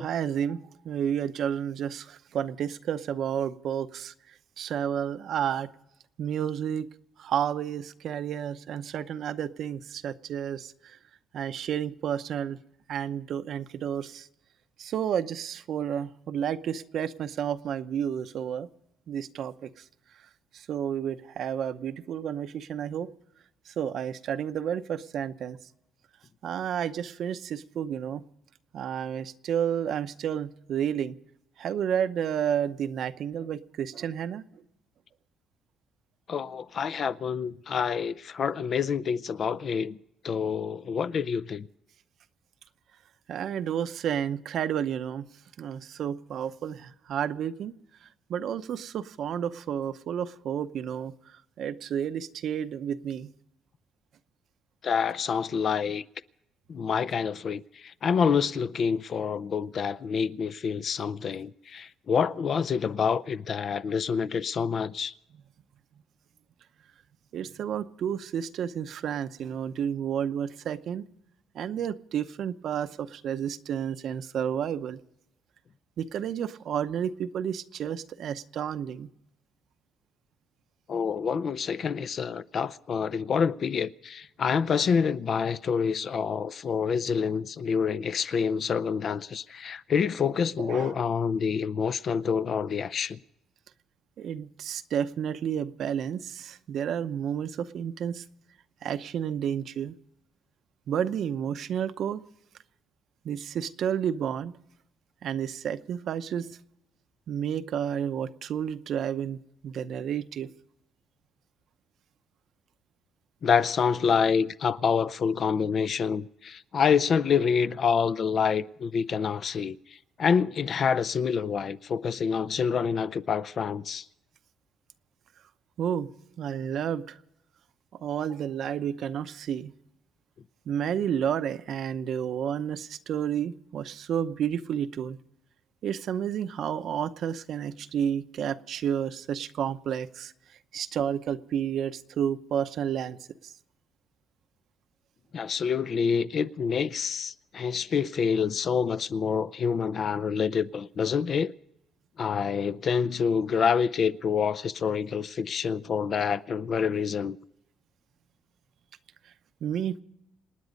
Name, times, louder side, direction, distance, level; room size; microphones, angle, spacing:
voice 1, 0.0-4.1 4.6-5.7 6.2-6.9 7.2-11.0 11.3-12.6 12.9-14.3 14.8-18.7 19.1-19.8 20.5-23.1 23.7-25.6 26.4-28.2 28.7-31.1 31.6-34.4 43.3-45.3 45.6-47.7 48.0-53.3 67.3-71.0 71.5-75.0 76.0-79.1 90.6-90.9 94.2-98.2 98.8-99.9 100.9-102.2 103.2-104.5 105.2-106.5 107.3-109.4 109.6-110.5 125.8-126.1 126.4-127.2 127.9-129.7 130.7-135.2 135.8-140.3 140.7-143.2 143.4-143.5 159.6-160.0, right 9 dB, 55° right, 0.7 m, -31 dB
voice 2, 36.3-40.0 40.2-41.7 54.8-56.1 56.7-65.1 80.9-93.2 113.4-119.8 120.2-124.1 145.3-151.5 152.2-157.4, left 6 dB, 40° left, 0.5 m, -27 dB
27.5 x 9.7 x 5.2 m
cardioid pair, 145°, 0 cm